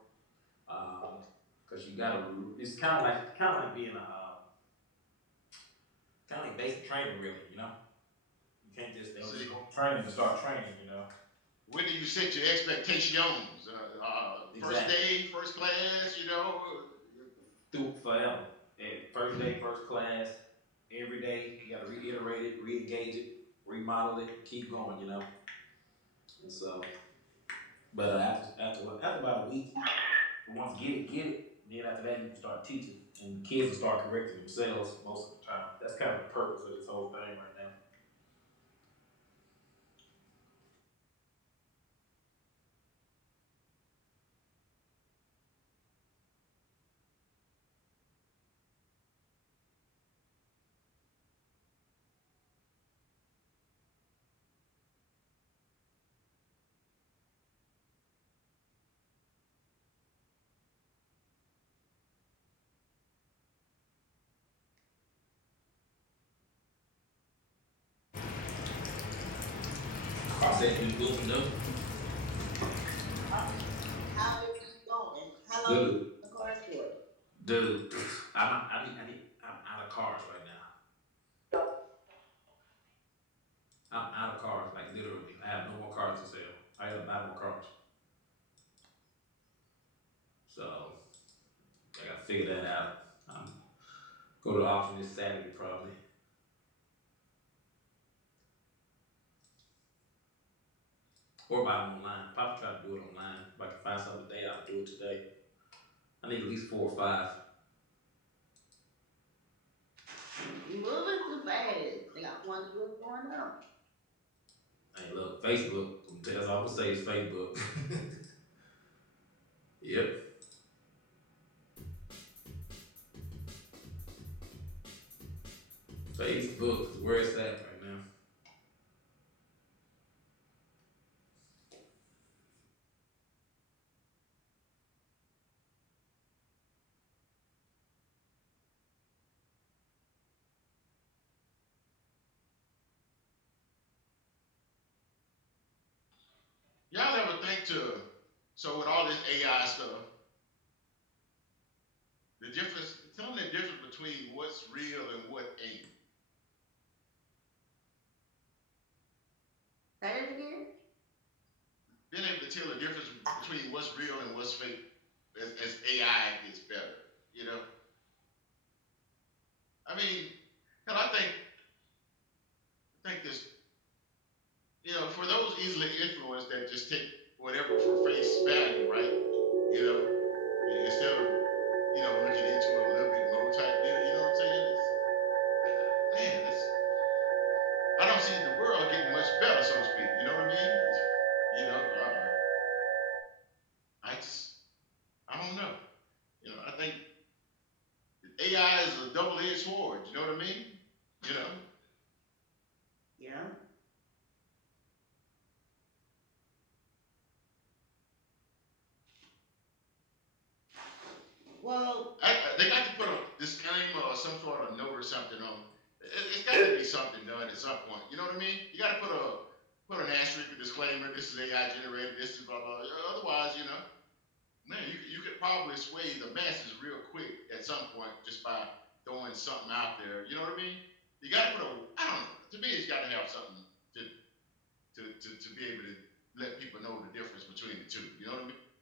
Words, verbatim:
Because um, you got to, it's kind of like kind of like being a, uh, kind of like basic training, really. You know, you can't just they just go training to start training. You know. When do you set your expectations? Uh, uh, first exactly. day, first class. You know. Through forever. First day, first class. Every day, you got to reiterate it, re-engage it, remodel it, keep going, you know. And so, but uh, after, after after about a week, once you get it, get it, then after that, you can start teaching. And the kids will start correcting themselves most of the time. That's kind of the purpose of this whole thing right now. Hello. How is it going? How long is the car for? Dude, I'm, I need, I need, I'm out of cars right now. No. I'm out of cars, like literally. I have no more cars to sell. I gotta buy more cars. So, I gotta figure that out. Um, go to the auction this Saturday probably. Or buy them online. Probably try to do it online. If I can find something today, I'll do it today. I need at least four or five. You moving too fast. They got one good going on. Hey, look, Facebook. That's all I'm gonna say is Facebook. Yep. Facebook is where it's at right now. Y'all ever think to, so with all this A I stuff, the difference, tell me the difference between what's real and what ain't. Say it again? Being able to tell the difference between what's real and what's fake as, as A I gets better, you know? I mean, and I think, I think this, you know, for those easily influenced that just take whatever for face value, right? You know, instead of, you know, looking into it a little bit more type deal, you know what I'm saying? It's, man, it's, I don't see the world getting much better, so to speak. You know what I mean? You know, uh, I just, I don't know. You know, I think A I is a double-edged sword. You know what I mean? You know? Yeah. Well, I, I, they got to put a disclaimer or some sort of note or something on. It, it's got to be something done at some point. You know what I mean? You got to put a put an asterisk, a disclaimer. This is A I generated. This is blah blah. Otherwise, you know, man, you you could probably sway the masses real quick at some point just by throwing something out there. You know what I mean? You got to put a. I don't know. To me, it's got to have something to to to to be able to let people know the difference between the two. You know what I mean?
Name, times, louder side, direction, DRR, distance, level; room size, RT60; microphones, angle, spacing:
voice 1, 0.7-1.1 1.7-4.3 5.5-5.6 6.3-7.7 8.7-11.0 14.5-14.9 17.7-18.4 18.8-20.4 20.9-23.2 23.7-25.2 26.4-26.9 27.9-29.6 30.5-31.3 31.6-37.7 69.8-72.5 73.1-73.3 75.6-75.9 77.4-79.1 79.4-80.7 83.9-86.5 86.8-87.6 90.6-90.9 91.9-92.9 93.3-93.5 93.8-94.2 94.4-95.9 101.5-105.2 106.2-107.3 114.9-118.0 119.8-120.1 126.1-128.0, equal, 55° left, -4 dB, 1.3 m, -36 dB
voice 2, 11.7-17.3 19.3-19.6 146.9-148.0 148.6-150.0 152.4-155.8 162.1-164.7 165.3-167.0 167.3-167.6 169.9-170.3 170.9-171.3 173.0-173.4 174.8-177.0 177.4-179.1 179.7-180.0 180.7-181.3 181.9-184.9 185.6-186.7 188.0-191.0 191.5-192.3 194.0-194.5 195.3-195.7 196.4-196.9 198.4-200.8 201.2-201.6 212.2-215.6 216.0-216.6 216.8-219.3 219.9-223.8 224.7-228.6 229.1-230.8 231.2-233.6 233.9-234.0 234.9-235.9 236.3-238.5, left 2 dB, 80° left, 1 dB, 0.7 m, -35 dB
voice 3, 29.7-30.3 72.6-72.8 73.3-73.7 74.1-75.9 76.3-76.9 81.5-81.7 82.1-82.2 110.1-113.5 160.0-160.7 203.2-203.5 210.7-212.0 216.5-216.8, right 2 dB, 45° right, 0 dB, 0.8 m, -35 dB
sound 1, 68.1-74.4, left 3 dB, 40° left, 0.4 m, -38 dB
sound 2, 121.8-127.3, equal, 25° left, 1.2 m, -47 dB
sound 3, 177.7-193.2, right 9 dB, 70° right, 0.3 m, -30 dB
3.2 x 3.0 x 3.5 m, 0.65 s
head